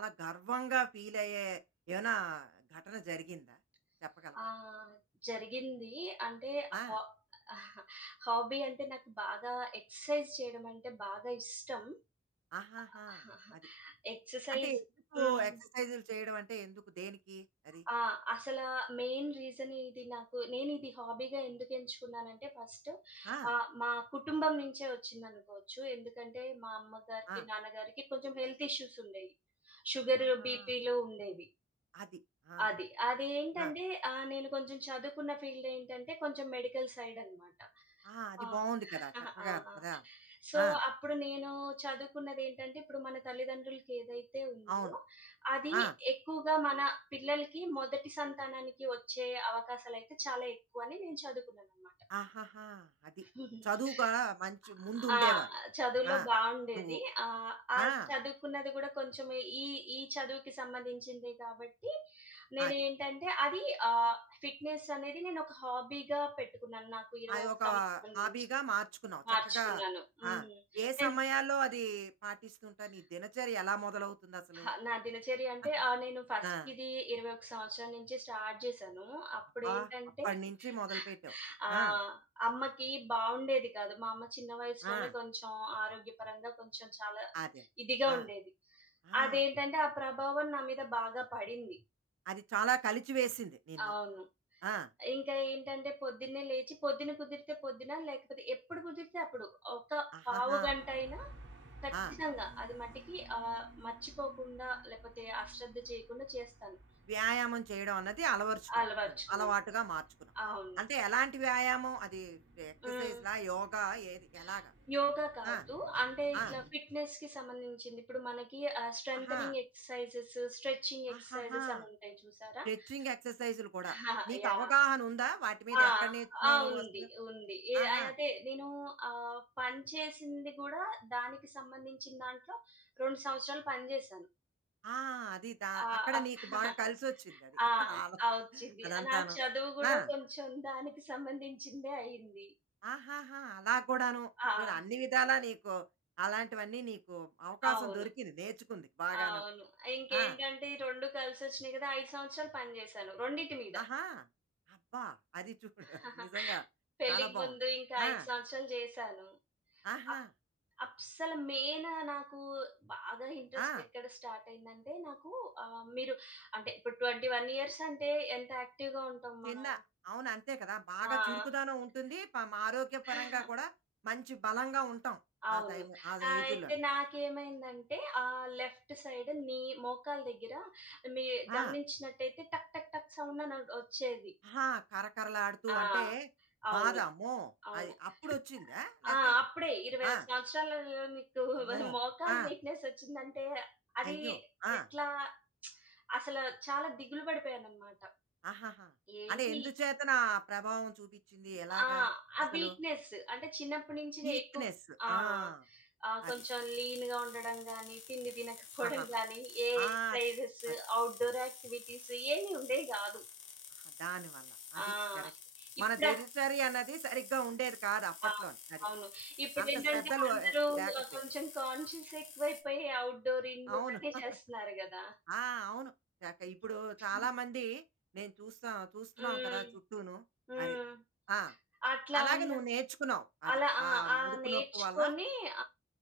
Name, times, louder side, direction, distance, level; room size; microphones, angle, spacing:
voice 1, 0.0-1.6 1.9-3.6 4.0-4.4 6.7-7.0 12.5-13.2 14.5-14.8 15.1-17.8 23.3-23.5 27.3-27.5 31.9-32.1 32.5-32.7 33.6-33.7 38.0-40.0 40.5-40.8 44.7-45.0 45.7-45.9 52.1-52.9 53.6-55.5 56.0-56.3 56.8-57.0 57.8-58.1 62.6-62.7 67.3-69.2 69.5-69.8 70.2-70.5 70.7-74.7 76.4-76.7 79.6-79.9 80.2-81.3 81.7-81.9 84.8-85.1 87.3-87.6 88.1-88.2 89.0-89.3 92.3-93.9 94.6-94.9 100.3-100.7 101.9-102.1 107.1-108.7 109.3-110.3 110.8-114.7 115.5-115.6 116.3-116.5 119.2-119.5 121.1-121.8 122.6-124.0 124.3-126.8 127.7-128.1 134.8-137.5 137.9-138.1 138.8-139.4 139.8-140.1 142.8-144.3 144.6-145.9 146.2-149.4 150.1-150.4 153.7-154.2 154.7-156.6 157.1-157.5 158.0-158.2 159.8-160.3 163.5-163.8 169.4-173.7 174.0-175.2 175.5-176.7 181.5-181.8 184.5-186.3 186.7-189.1 190.0-190.2 191.7-192.0 192.2-192.5 194.0-194.9 198.4-198.9 199.3-202.1 202.5-202.7 204.2-204.7 205.1-205.6 206.2-206.3 208.8-209.0 209.8-210.2 214.0-214.8 215.1-215.3 215.8-218.5 219.6-220.9 223.7-224.0 225.3-225.9 226.2-227.8 228.1-230.2 230.6-230.8 231.3-231.5 232.1-233.5 233.8-235.1, right 8 dB, 90° right, 0.3 m, -37 dB
voice 2, 4.3-5.0 5.2-7.1 7.5-12.0 13.1-14.7 15.2-15.6 17.9-29.3 29.7-31.5 32.6-37.7 38.0-38.1 38.4-51.9 53.2-54.1 54.9-68.3 69.3-71.2 74.5-80.3 80.6-88.5 88.8-91.8 93.8-94.3 95.0-101.3 101.8-106.8 108.7-109.5 110.4-110.8 112.8-113.2 114.4-114.6 114.9-122.7 123.9-124.7 125.7-134.3 135.7-136.7 137.6-142.5 144.4-144.8 147.6-148.0 149.1-153.9 155.8-156.6 157.0-159.4 160.1-160.2 160.8-169.8 171.0-171.5 173.0-173.5 175.4-184.3 185.7-186.1 186.6-187.0 187.6-187.9 189.0-194.4 194.7-198.1 199.1-199.7 201.7-204.7 205.0-205.5 206.0-213.2 214.7-216.2 218.2-218.4 218.8-225.2 227.1-227.3 229.2-229.7 230.5-231.0 231.8-232.6 233.4-235.6, right 1 dB, 10° right, 0.3 m, -38 dB
sound 1, 100.7-116.7, right 2 dB, 70° right, 0.7 m, -57 dB
sound 2, 206.2-222.6, left 7 dB, 75° left, 0.7 m, -51 dB
4.1 x 2.2 x 3.1 m
head